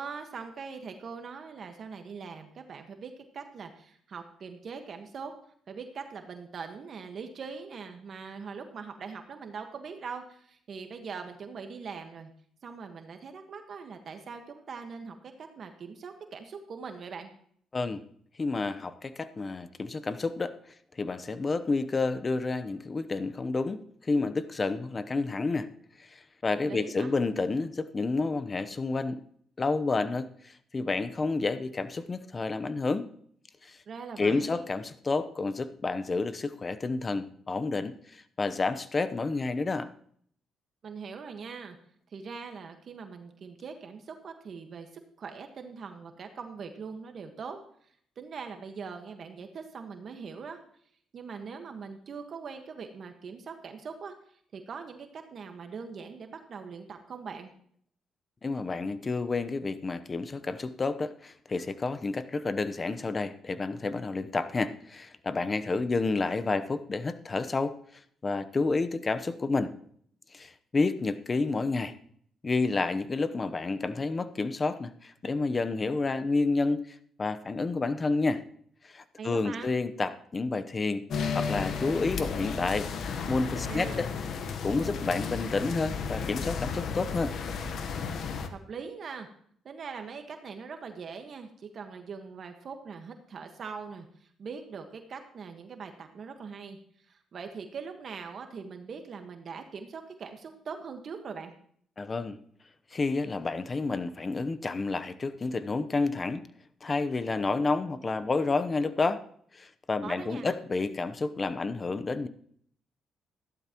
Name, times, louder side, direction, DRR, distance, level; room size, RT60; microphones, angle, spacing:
voice 1, 0.0-5.3 5.7-12.3 12.6-17.3 26.6-27.1 33.9-34.7 40.8-41.8 42.1-44.9 45.2-47.6 48.2-50.6 51.1-54.1 54.5-57.5 79.2-79.7 83.7-84.0 88.5-89.3 89.6-96.8 97.0-101.5 110.0-110.6, right 5 dB, 55° right, 6 dB, 1.4 m, -42 dB
voice 2, 18.4-20.5 21.0-25.7 26.0-29.2 29.6-33.1 33.6-33.8 34.2-39.9 58.4-67.8 68.2-69.7 70.3-71.9 72.4-76.9 77.2-78.4 78.8-81.0 81.3-82.9 83.3-84.1 84.6-87.3 102.0-102.4 102.9-106.4 106.8-109.2 109.5-112.3, left 3 dB, 30° left, 13 dB, 0.8 m, -30 dB
sound 1, 81.1-88.5, left 5 dB, 65° left, 1.1 m, -33 dB
14.5 x 12.0 x 3.0 m, 0.63 s
cardioid pair, 90°, 0 cm